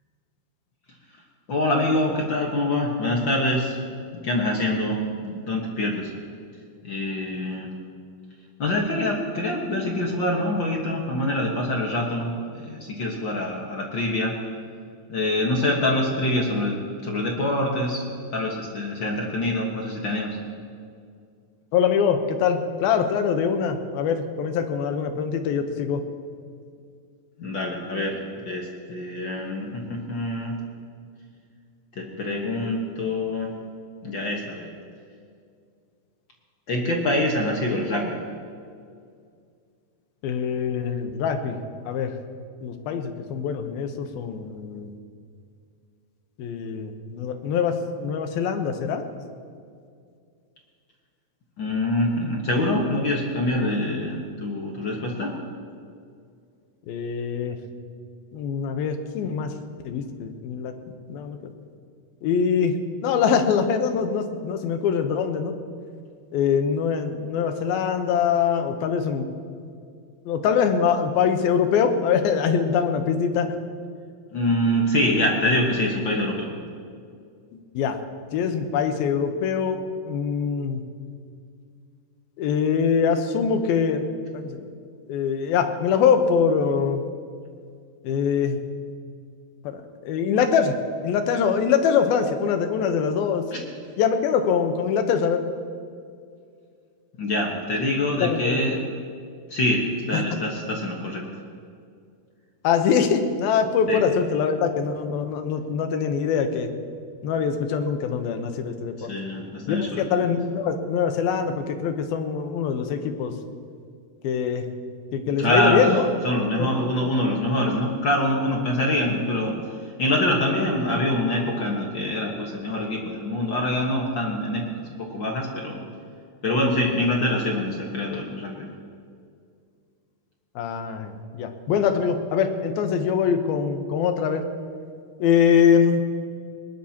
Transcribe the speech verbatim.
Hola amigo, ¿qué tal? ¿Cómo va? Buenas tardes. ¿Qué andas haciendo? ¿Dónde te pierdes? Eh, no sé, quería, quería ver si quieres jugar, ¿no? Un jueguito, a manera de pasar el rato. Eh, si quieres jugar a, a la trivia. Eh, no sé, tal vez trivia sobre, sobre deportes. Tal vez este, sea entretenido. No sé si te animas. Hola amigo, ¿qué tal? Claro, claro, de una. A ver, comienza con alguna preguntita y yo te sigo. Dale, a ver. Este. Te pregunto. Ya esta, a ver. ¿En qué país ha nacido el rugby? Eh, rugby, a ver, los países que son buenos en eso son eh, Nueva, Nuevas- Nueva Zelanda, ¿será? Mm, ¿seguro? ¿No quieres cambiar eh, tu, tu respuesta? Eh, mm, a ver, ¿quién más he visto? La- no, no creo. Y no, la, la verdad no, no, no se me ocurre dónde, ¿no? Eh, Nue- Nueva Zelanda, o tal vez un, o tal vez ma- un país europeo. A ver, ahí dame una pistita. Mm, sí, ya, te digo que sí, es un país europeo. Ya, si es un país europeo, mm, eh, asumo que, eh, ya, me la juego por eh, para- eh, Inglaterra, Inglaterra, o- Inglaterra o Francia, una de, una de las dos. Ya me quedo con, con Inglaterra, a ver. Ya, te digo de Dame, dame. que sí, está- estás, estás en lo correcto. Ah, sí, nada, por Sí. pura suerte, la verdad que no, no, no, no, no tenía ni idea que no había escuchado nunca dónde ha nacido este Sí, deporte. has Yo tenido decía tal suerte. vez Nueva, Nueva Zelanda, porque creo que son uno de los equipos que, que, que les ha ido bien, Claro, ¿no? son los mejores, uno, uno de los mejores, ¿no? Claro, uno, uno pensaría, ¿no? Pero Inglaterra también había una época en la que era pues el mejor equipo del mundo. Ahora ya no, están en épocas un poco bajas, pero, pero bueno, sí, Inglaterra ha sido donde se ha creado el rugby. Ah, ya. Buen dato, amigo. A ver, entonces yo voy con, con otra, a ver. Eh,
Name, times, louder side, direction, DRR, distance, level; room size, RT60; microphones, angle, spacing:
voice 1, 1.5-3.8 4.2-5.0 5.2-6.1 6.8-7.7 8.6-14.3 15.1-18.0 18.3-20.3 27.4-30.5 32.0-33.5 34.0-34.7 36.7-38.2 51.6-55.3 74.3-76.5 93.5-93.6 97.2-98.8 99.5-101.2 103.9-104.0 109.0-110.2 115.4-115.8 116.2-119.5 120.0-124.6 125.0-125.8 126.4-128.6, left 1 dB, 55° left, -1 dB, 1.3 m, -25 dB
voice 2, 21.7-26.0 40.2-41.6 41.9-42.1 42.6-44.9 46.4-49.1 56.9-57.6 58.3-59.5 59.8-60.7 61.1-61.4 62.2-62.8 63.0-65.5 66.3-69.3 70.3-73.5 77.7-78.0 78.3-79.8 80.1-80.8 82.4-84.1 84.3-84.7 85.1-87.0 88.0-88.6 89.6-90.8 91.0-93.4 94.0-95.4 98.2-98.6 100.1-100.2 102.6-106.7 107.2-109.1 109.7-113.3 114.2-114.7 115.1-116.1 116.6-116.7 130.6-134.5 135.2-136.0, left 7 dB, 90° left, 7 dB, 2.9 m, -23 dB
20.5 x 19.0 x 2.9 m, 2.2 s
omnidirectional pair, 4.1 m